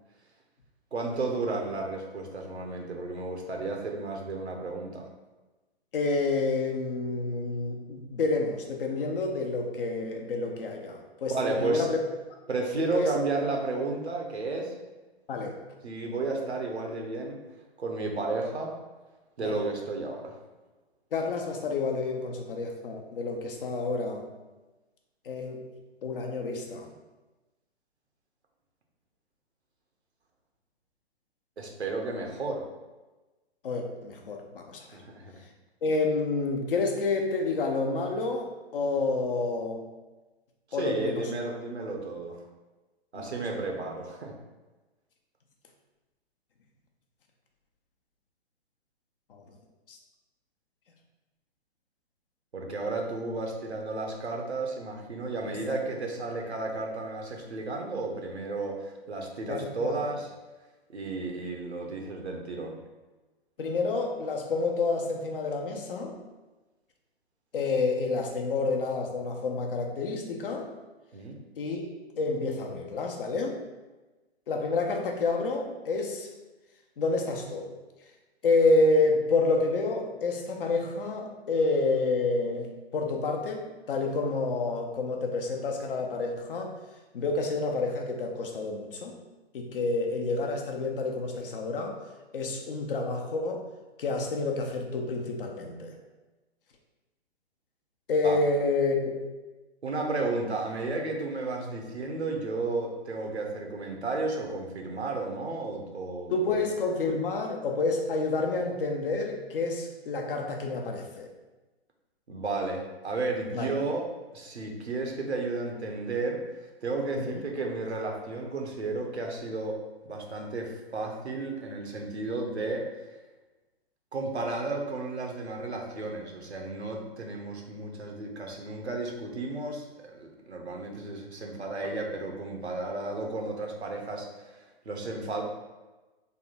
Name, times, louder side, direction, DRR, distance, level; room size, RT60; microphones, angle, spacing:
voice 1, 0.9-5.1 11.3-11.9 12.5-14.7 15.8-17.4 17.8-18.7 19.4-20.4 31.6-32.6 34.9-35.4 40.7-42.4 43.1-44.3 52.5-60.3 60.9-62.8 71.1-71.4 98.2-98.4 99.8-106.5 112.3-114.0 114.3-119.8 120.0-122.9 124.1-134.6 134.8-135.4, right 3 dB, 85° right, 1 dB, 0.9 m, -33 dB
voice 2, 5.9-12.0 12.9-13.1 15.3-15.6 19.4-19.6 21.1-24.3 25.2-25.7 26.0-26.9 33.6-35.0 35.8-39.9 40.7-41.3 43.1-43.3 49.3-49.5 49.9-50.0 55.5-55.8 59.5-60.0 63.6-66.1 67.5-70.7 71.6-71.9 72.2-73.6 74.5-76.3 77.0-77.7 78.4-86.7 87.1-89.2 89.5-92.0 92.3-93.7 94.0-95.9 98.1-99.2 106.3-111.3 113.5-113.7 117.1-117.4, left 3 dB, 55° left, 2 dB, 0.7 m, -29 dB
3.4 x 2.3 x 4.2 m, 1.1 s
figure-of-eight pair, 125°, 32 cm